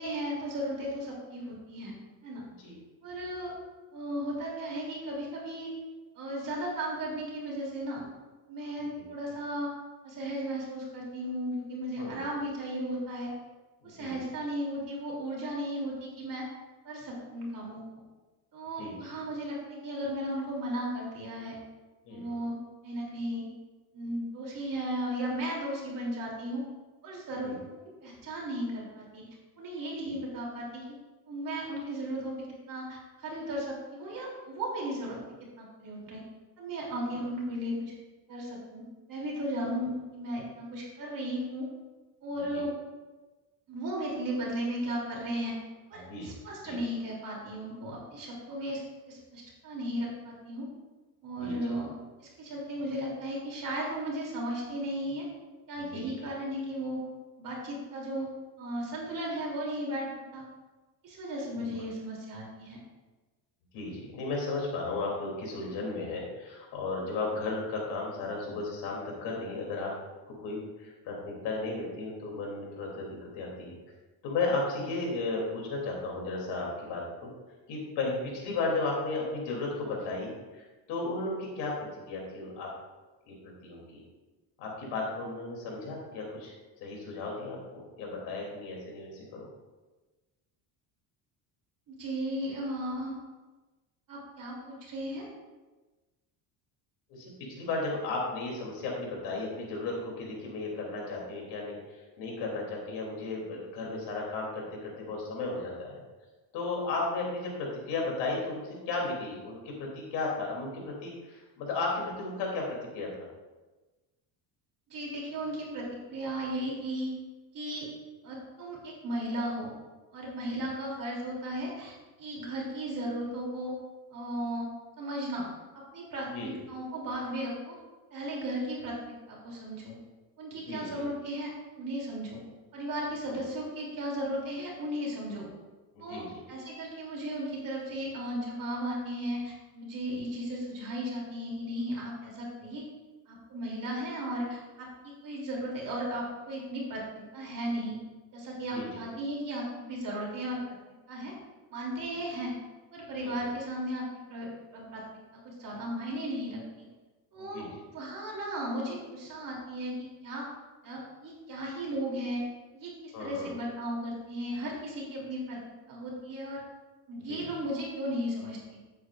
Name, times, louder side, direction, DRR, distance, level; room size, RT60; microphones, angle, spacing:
voice 1, 0.0-1.9 2.2-2.4 3.0-3.5 3.9-5.7 6.1-8.0 8.5-9.7 10.0-13.3 13.8-16.4 16.8-17.8 18.5-21.6 22.1-22.5 22.8-23.5 23.9-26.6 27.0-29.2 29.6-30.8 31.3-35.2 35.6-36.2 36.6-37.9 38.3-41.6 42.2-42.7 43.7-45.5 45.9-48.8 49.1-50.7 51.2-51.9 52.2-55.3 55.7-57.0 57.4-58.3 58.6-60.4 61.0-62.8 91.9-93.2 94.1-95.3 114.9-117.1 117.5-117.9 118.2-119.7 120.1-123.7 124.1-124.7 125.0-125.5 125.7-127.7 128.1-130.0 130.4-131.5 131.8-132.4 132.7-135.5 136.0-142.9 143.3-147.0 147.3-148.0 148.3-150.6 151.1-151.3 151.7-152.5 152.9-155.0 155.3-156.9 157.3-160.5 160.8-162.4 162.7-165.6 165.9-166.6 167.1-168.8, equal, 50° right, -3 dB, 3.1 m, -35 dB
voice 2, 12.0-12.3 13.8-14.2 18.8-19.2 22.0-22.3 27.4-27.5 30.1-30.2 42.5-42.6 45.9-46.3 46.6-46.8 51.4-51.6 55.8-56.1 61.6-61.7 63.7-69.9 70.3-73.8 74.2-77.3 77.7-81.7 82.1-82.7 83.3-84.0 84.6-86.5 86.8-89.5 97.1-97.3 97.6-106.0 106.5-113.3 120.5-120.6 126.3-126.5 130.7-131.1 133.3-133.4 135.9-136.4 148.7-149.0 153.2-153.5 157.4-157.7 163.1-163.5 167.3-167.5, left 3 dB, 80° left, -2 dB, 3.1 m, -35 dB
11.0 x 8.4 x 2.5 m, 1.2 s
cardioid pair, 120°, 42 cm